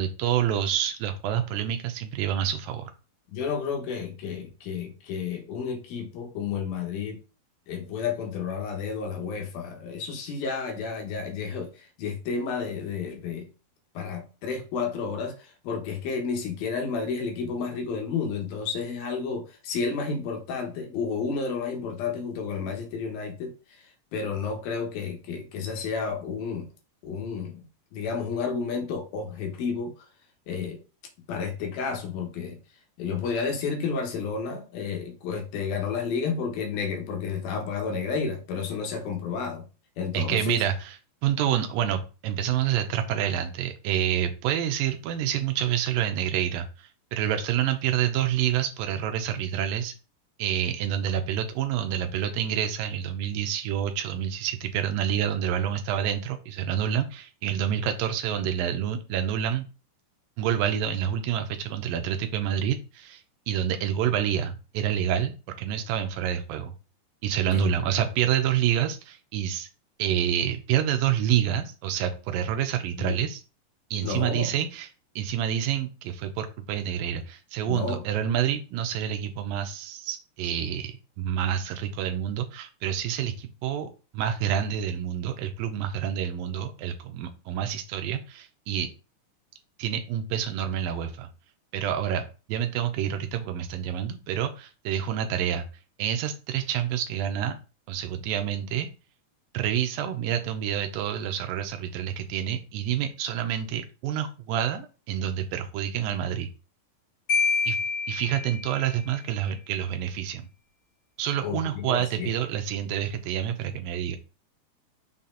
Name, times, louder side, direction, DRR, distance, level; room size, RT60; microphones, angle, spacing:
voice 1, 0.0-2.9 40.1-40.8 41.2-49.9 50.4-59.6 60.4-63.2 63.5-66.7 67.2-69.7 70.0-73.4 73.9-74.9 75.2-88.9 89.8-91.3 91.7-92.2 92.5-95.6 96.0-97.6 97.9-98.9 99.5-106.5 107.7-107.8 108.1-110.5 111.2-114.2, right 10 dB, 85° right, 6 dB, 2.0 m, -28 dB
voice 2, 3.3-7.2 7.7-13.5 13.9-26.7 27.0-27.7 27.9-30.1 30.5-30.8 31.3-32.6 33.0-39.6 40.0-40.6 67.5-67.7 73.0-73.2 74.0-74.6 77.6-78.1 111.4-112.3, left 5 dB, 70° left, 2 dB, 2.8 m, -31 dB
Marimba xylophone, 107.3-109.0, left 5 dB, 15° left, 2.0 m, -27 dB
6.2 x 4.2 x 3.8 m, 0.33 s
omnidirectional pair, 4.8 m